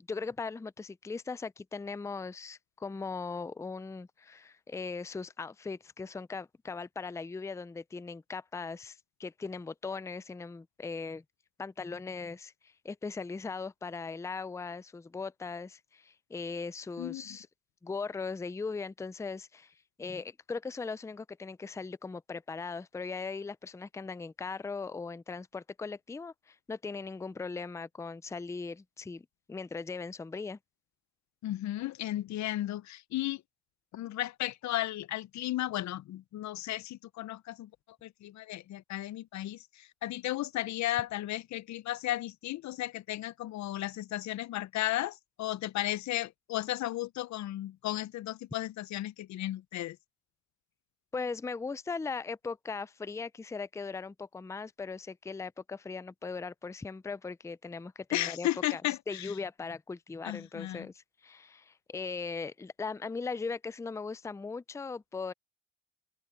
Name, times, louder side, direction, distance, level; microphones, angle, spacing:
voice 1, 0.1-11.2 11.6-17.5 17.8-19.7 20.0-30.6 51.1-58.8 59.1-65.3, left 4 dB, 10° left, 0.4 m, -39 dB
voice 2, 31.4-33.4 33.9-37.7 38.0-50.0 58.1-59.3 60.2-60.9, left 15 dB, 70° left, 0.6 m, -34 dB
cardioid pair, 90°, 30 cm